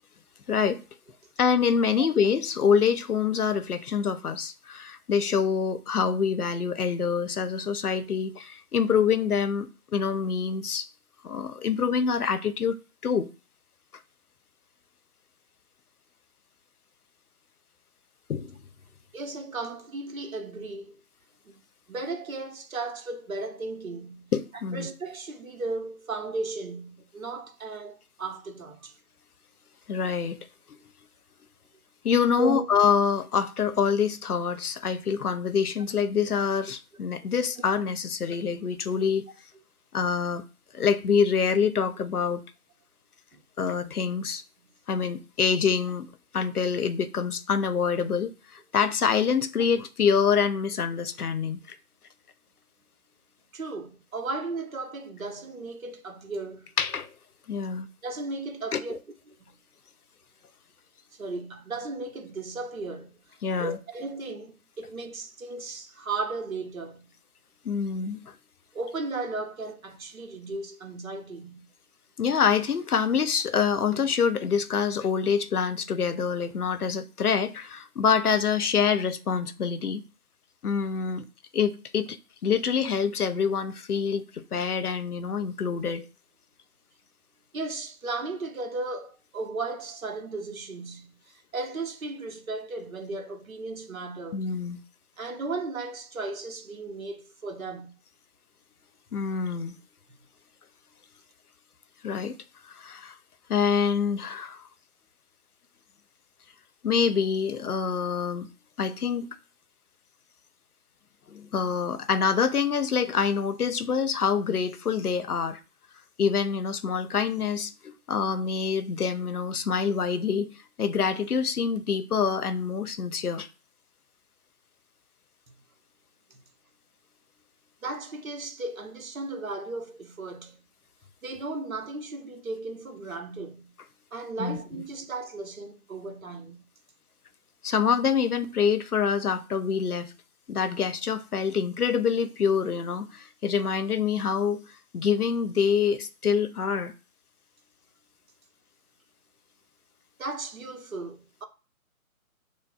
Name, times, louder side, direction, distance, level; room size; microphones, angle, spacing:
voice 1, 0.5-0.8 1.4-10.9 11.2-12.7 13.0-13.3 18.3-18.6 24.3-24.9 29.9-30.4 32.0-39.3 39.9-40.5 40.7-42.4 43.6-44.4 44.9-46.1 46.3-48.3 48.7-51.8 56.8-57.1 57.5-57.9 58.7-58.8 63.4-63.8 67.6-68.3 72.2-80.0 80.6-81.3 81.5-82.2 82.4-86.0 94.3-94.8 99.1-99.8 102.0-102.4 102.7-103.2 103.5-104.6 106.8-108.5 108.8-109.3 111.3-115.6 116.2-123.5 134.4-134.6 137.6-140.1 140.5-144.7 144.9-146.9, left 6 dB, 85° left, 0.7 m, -26 dB
voice 2, 19.1-20.9 21.4-21.5 21.9-24.3 24.7-29.0 32.3-32.9 43.3-43.4 53.5-56.7 58.0-59.0 59.3-59.5 61.1-63.2 63.6-67.1 68.7-71.7 87.5-94.4 95.2-97.9 126.3-126.4 127.8-130.6 131.2-133.7 134.1-136.6 150.2-151.4, right 3 dB, 65° right, 1.1 m, -35 dB
6.9 x 2.4 x 2.3 m
figure-of-eight pair, 155°, 44 cm